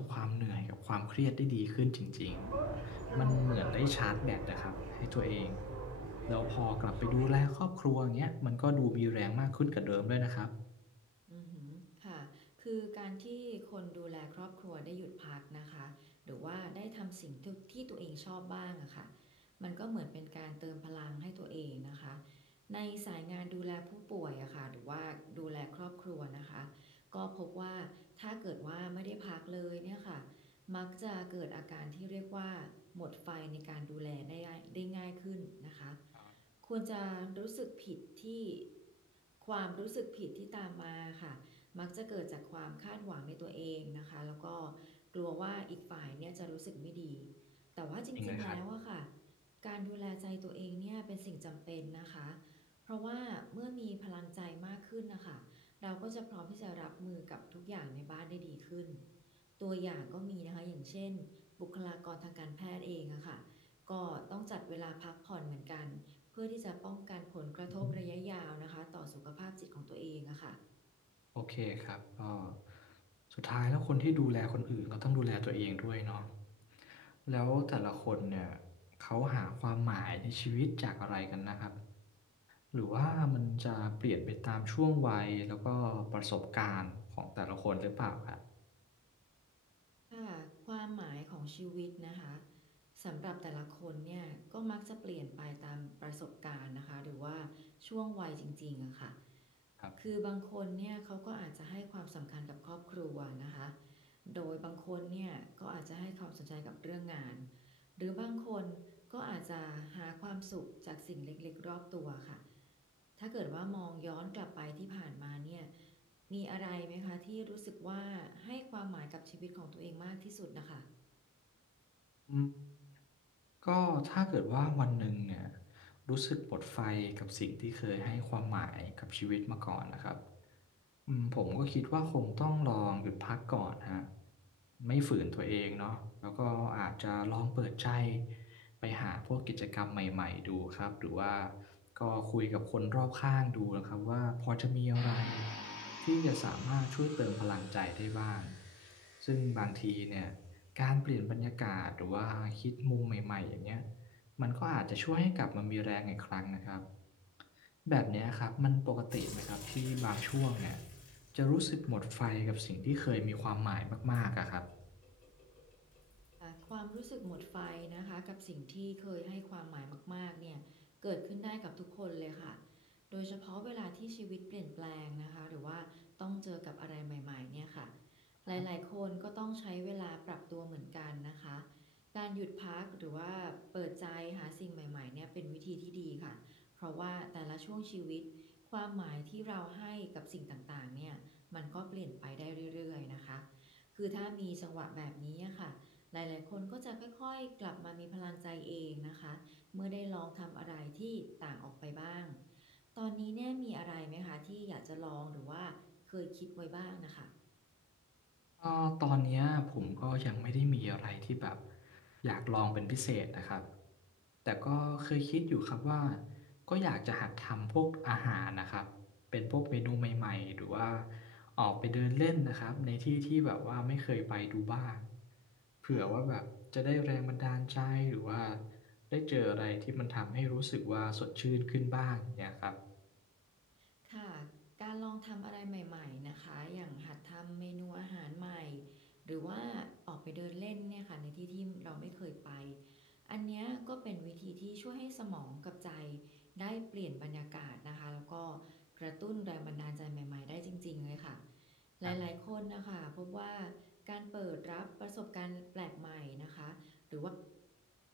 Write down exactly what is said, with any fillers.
ความเหนื่อยกับความเครียดได้ดีขึ้นจริงๆมันเหมือนได้ชาร์จแบตอะครับให้ตัวเองแล้วพอกลับไปดูแลครอบครัวอย่างเงี้ยมันก็ดูมีแรงมากขึ้นกว่าเดิมด้วยนะครับอือหือค่ะคือการที่คนดูแลครอบครัวได้หยุดพักนะคะหรือว่าได้ทำสิ่งที่ที่ตัวเองชอบบ้างอะค่ะมันก็เหมือนเป็นการเติมพลังให้ตัวเองนะคะในสายงานดูแลผู้ป่วยอะค่ะหรือว่าดูแลครอบครัวนะคะก็พบว่าถ้าเกิดว่าไม่ได้พักเลยเนี่ยค่ะมักจะเกิดอาการที่เรียกว่าหมดไฟในการดูแลได้ได้ง่ายขึ้นนะคะควรจะรู้สึกผิดที่ความรู้สึกผิดที่ตามมาค่ะมักจะเกิดจากความคาดหวังในตัวเองนะคะแล้วก็กลัวว่าอีกฝ่ายเนี่ยจะรู้สึกไม่ดีแต่ว่าจริงๆจริงไหมครับแล้วอะค่ะการดูแลใจตัวเองเนี่ยเป็นสิ่งจำเป็นนะคะเพราะว่าเมื่อมีพลังใจมากขึ้นนะคะเราก็จะพร้อมที่จะรับมือกับทุกอย่างในบ้านได้ดีขึ้นตัวอย่างก็มีนะคะอย่างเช่นบุคลากรทางการแพทย์เองอะค่ะก็ต้องจัดเวลาพักผ่อนเหมือนกันเพื่อที่จะป้องกันผลกระทบระยะยาวนะคะต่อสุขภาพจิตของตัวเองอะค่ะโอเคครับก็สุดท้ายแล้วคนที่ดูแลคนอื่นก็ต้องดูแลตัวเองด้วยเนาะแล้วแต่ละคนเนี่ยเขาหาความหมายในชีวิตจากอะไรกันนะครับหรือว่ามันจะเปลี่ยนไปตามช่วงวัยแล้วก็ประสบการณ์ของแต่ละคนหรือเปล่าครับค่ะความหมายของชีวิตนะคะสำหรับแต่ละคนเนี่ยก็มักจะเปลี่ยนไปตามประสบการณ์นะคะหรือว่าช่วงวัยจริงๆอะค่ะครับคือบางคนเนี่ยเขาก็อาจจะให้ความสำคัญกับครอบครัวนะคะโดยบางคนเนี่ยก็อาจจะให้ความสนใจกับเรื่องงานหรือบางคนก็อาจจะหาความสุขจากสิ่งเล็กๆรอบตัวค่ะถ้าเกิดว่ามองย้อนกลับไปที่ผ่านมาเนี่ยมีอะไรไหมคะที่รู้สึกว่าให้ความหมายกับชีวิตของตัวเองมากที่สุดนะคะอืม ก็ถ้าเกิดว่าวันหนึ่งเนี่ยรู้สึกหมดไฟกับสิ่งที่เคยให้ความหมายกับชีวิตมาก่อนนะครับอืมผมก็คิดว่าคงต้องลองหยุดพักก่อนฮะไม่ฝืนตัวเองเนาะแล้วก็อาจจะลองเปิดใจไปหาพวกกิจกรรมใหม่ๆดูครับหรือว่าก็คุยกับคนรอบข้างดูนะครับว่าพอจะมีอะไรที่จะสามารถช่วยเติมพลังใจได้บ้างซึ่งบางทีเนี่ย การเปลี่ยนบรรยากาศหรือว่าคิดมุมใหม่ๆอย่างเงี้ยมันก็อาจจะช่วยให้กลับมามีแรงอีกครั้งนะครับแบบเนี้ยครับมันปกติไหมครับที่บางช่วงเนี่ยจะรู้สึกหมดไฟกับสิ่งที่เคยมีความหมายมากๆอะครับอ่าความรู้สึกหมดไฟนะคะกับสิ่งที่เคยให้ความหมายมากๆเนี่ยเกิดขึ้นได้กับทุกคนเลยค่ะโดยเฉพาะเวลาที่ชีวิตเปลี่ยนแปลงนะคะหรือว่าต้องเจอกับอะไรใหม่ๆเนี่ยค่ะหลายๆคนก็ต้องใช้เวลาปรับตัวเหมือนกันนะคะการหยุดพักหรือว่าเปิดใจหาสิ่งใหม่ๆเนี่ยเป็นวิธีที่ดีค่ะเพราะว่าแต่ละช่วงชีวิตความหมายที่เราให้กับสิ่งต่างๆเนี่ยมันก็เปลี่ยนไปได้เรื่อยๆนะคะคือถ้ามีจังหวะแบบนี้อะค่ะ หลายๆคนก็จะค่อยๆกลับมามีพลังใจเองนะคะเมื่อได้ลองทำอะไรที่ต่างออกไปบ้างตอนนี้เนี่ยมีอะไรไหมคะที่อยากจะลองหรือว่าเคยคิดไว้บ้างนะคะเอ่อตอนเนี้ยผมก็ยังไม่ได้มีอะไรที่แบบอยากลองเป็นพิเศษนะครับแต่ก็เคยคิดอยู่ครับว่าก็อยากจะหัดทำพวกอาหารนะครับเป็นพวกเมนูใหม่ๆหรือว่าออกไปเดินเล่นนะครับในที่ที่แบบว่าไม่เคยไปดูบ้างเผื่อว่าค่ะแบบจะได้แรงบันดาลใจหรือว่าได้เจออะไรที่มันทำให้รู้สึกว่าสดชื่นขึ้นบ้างอย่างเงี้ยครับค่ะการลองทำอะไรใหม่ๆนะคะอย่างหัดทำเมนูอาหารใหม่หรือว่าออกไปเดินเล่นเนี่ยค่ะในที่ที่เราไม่เคยไปอันเนี้ยก็เป็นวิธีที่ช่วยให้สมองกับใจได้เปลี่ยนบรรยากาศนะคะแล้วก็กระตุ้นแรงบันดาลใจใหม่ๆได้จริงๆเลยค่ะหครับ ลายๆคนนะคะพบว่าการเปิดรับประสบการณ์แปลกใหม่นะคะ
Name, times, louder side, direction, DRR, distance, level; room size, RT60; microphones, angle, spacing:
voice 1, 0.0-2.5 2.8-5.6 6.3-10.5 36.1-36.3 48.2-48.6 67.8-68.0 71.4-72.9 73.4-76.3 76.8-78.6 79.0-81.7 82.7-88.4 99.8-99.9 122.3-122.5 123.6-130.2 131.1-134.1 134.8-145.5 146.0-148.5 149.2-150.3 150.8-153.8 154.4-156.8 157.9-160.8 161.3-164.7 208.6-211.6 211.9-213.7 214.5-216.2 216.7-218.9 219.3-225.0 225.8-226.4 226.7-228.6 229.1-232.7 252.0-252.2, left 5 dB, 65° left, 12 dB, 0.4 m, -35 dB
sound 1, 2.3-7.4, right 2 dB, 75° right, 0.6 m, -41 dB
voice 2, 11.3-38.6 39.4-47.3 47.8-49.1 49.6-59.0 59.6-61.3 61.6-66.0 66.3-70.6 90.1-92.4 93.0-99.1 100.0-108.8 109.1-112.4 113.2-115.9 116.3-120.8 166.4-205.7 206.1-207.3 225.9-226.1 234.0-234.5 234.8-253.7 254.1-257.3, right 2 dB, 25° right, 9 dB, 0.4 m, -46 dB
sound 2, 144.9-149.9, left 3 dB, 85° left, 1.2 m, -48 dB
Sink (filling or washing) / Drip, 159.1-168.0, left 3 dB, 35° left, 0.7 m, -54 dB
4.8 x 3.5 x 2.8 m, 0.85 s
head